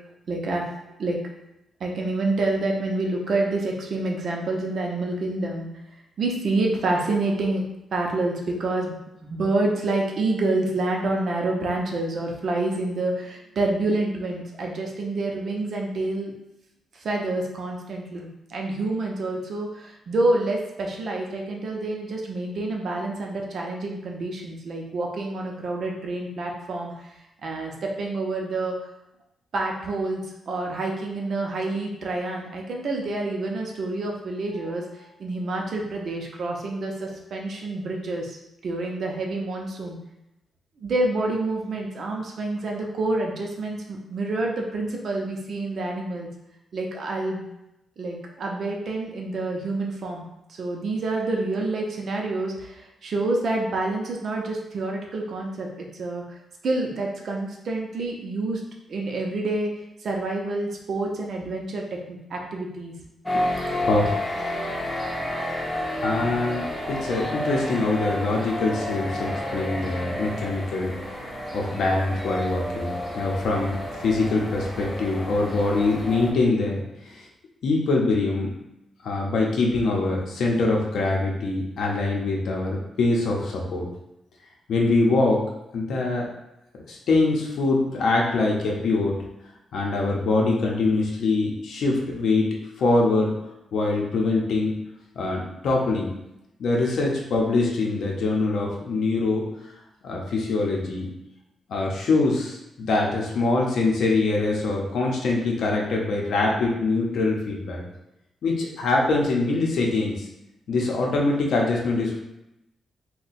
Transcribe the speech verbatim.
like I've like I can even tell that when we look at these extreme examples in the animal kingdom, we see it fascinating parallels because birds like eagles land on narrow branches or flies in the turbulent winds, adjusting their wings and tail feathers constantly. And humans also, though less specialized, I can tell they just maintain a balance under challenging conditions, like walking on a crowded train platform, uh, stepping over the potholes, or hiking in the highly Traian. I can tell they are even a story of villagers in Himachal Pradesh crossing the suspension bridges during the heavy monsoon. Their body movements, arm swings, and the core adjustments mirror the principle we see in the animals, like al, like abaten in the human form. So these are the real life scenarios. Shows that balance is not just theoretical concept; it's a skill that's constantly used in everyday survival, sports, and adventure tech activities. Oh, and it's uh, interesting how the logical shifts explain the mechanical of balance while walking. Now, from physical perspective, our body maintain the equilibrium uh, by keeping our center of gravity aligned with our base of support. When we walk, the Stain's foot act like a pivot, and our body continuously shift weight forward while preventing uh, toppling. The research published in the Journal of Neurophysiology uh, shows that small sensory errors are constantly corrected by rapid neutral feedback, which happens in milliseconds. This automatic adjustment is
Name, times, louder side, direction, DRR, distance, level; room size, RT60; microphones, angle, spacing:
voice 1, 0.3-0.6 1.0-1.2 1.8-5.7 6.2-7.6 7.9-9.0 9.3-16.3 17.0-26.9 27.4-28.8 29.5-38.4 38.6-40.0 40.8-46.3 46.7-47.4 48.0-50.2 50.5-56.2 56.6-58.6 58.9-59.7 60.0-62.9, right 2 dB, 50° right, 0 dB, 0.5 m, -28 dB
sound 1, 63.2-76.3, left 1 dB, 10° left, 0.6 m, -30 dB
voice 2, 66.0-70.9 71.5-76.8 77.1-77.2 77.6-78.5 79.0-83.9 84.7-85.4 85.7-86.3 86.9-89.2 89.7-93.3 93.7-94.7 95.1-96.1 96.6-99.4 100.0-101.1 101.7-107.8 108.4-110.3 110.7-112.2, left 3 dB, 65° left, -1 dB, 0.7 m, -23 dB
2.7 x 2.2 x 4.1 m, 0.88 s
wide cardioid pair, 160°, 0 cm